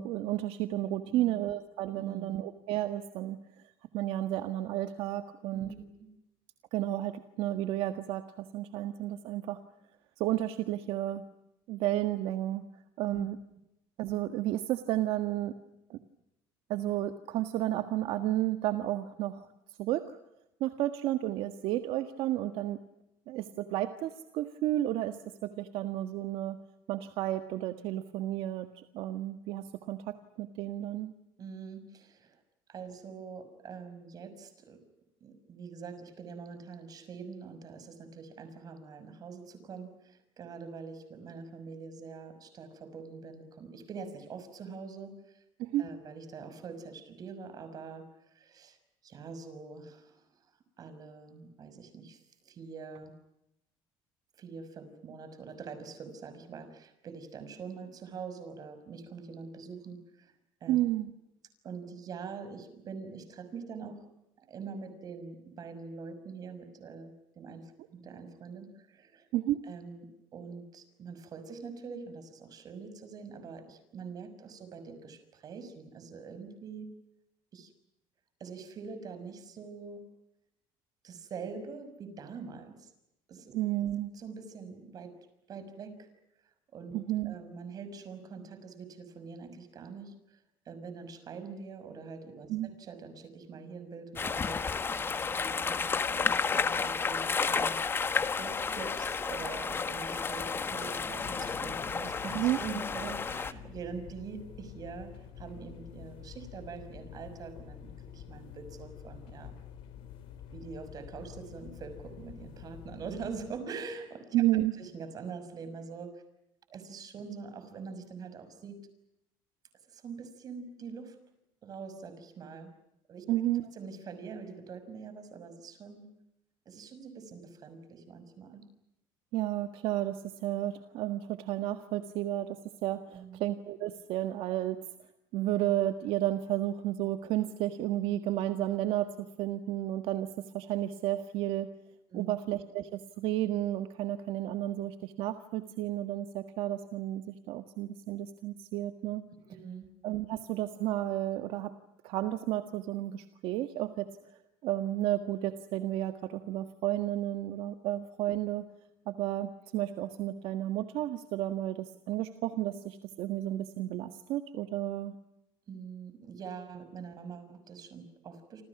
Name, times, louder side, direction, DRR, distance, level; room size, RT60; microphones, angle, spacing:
voice 1, 0.0-3.4 3.9-5.7 6.7-9.6 10.2-11.2 11.7-12.6 13.0-13.4 14.0-15.5 15.9-16.0 16.7-19.4 19.8-20.2 20.6-22.8 23.3-26.6 26.9-31.1 45.6-45.8 60.7-61.1 69.3-69.6 83.5-84.1 86.9-87.3 92.5-92.7 102.3-102.6 114.3-114.7 123.3-123.6 129.3-134.8 135.3-140.3 140.5-141.7 142.1-149.2 150.0-151.7 152.0-154.1 154.6-158.6 159.1-165.1, right 14 dB, 70° right, 8 dB, 1.7 m, -32 dB
voice 2, 1.0-1.5 1.9-2.4 5.5-6.1 13.1-13.3 31.4-32.4 32.7-34.8 35.2-45.4 45.8-48.8 49.0-50.2 50.8-53.1 54.4-60.3 60.6-60.9 61.6-64.0 64.4-69.3 69.6-76.9 77.5-77.7 78.4-80.1 81.0-82.9 83.3-83.5 84.1-85.2 85.5-86.1 86.7-87.0 87.2-109.5 110.5-114.4 114.8-116.2 116.7-118.8 119.9-121.2 121.6-122.7 123.1-123.3 123.7-126.1 126.7-128.6 133.1-133.4 142.1-142.5 149.4-149.9 165.7-168.6, right 5 dB, 40° right, 11 dB, 6.1 m, -44 dB
sound 1, 94.2-103.5, left 5 dB, 25° left, 1.5 m, -32 dB
sound 2, 101.2-113.6, left 9 dB, 75° left, 5.5 m, -48 dB
28.5 x 28.0 x 6.1 m, 0.85 s
cardioid pair, 130°, 9 cm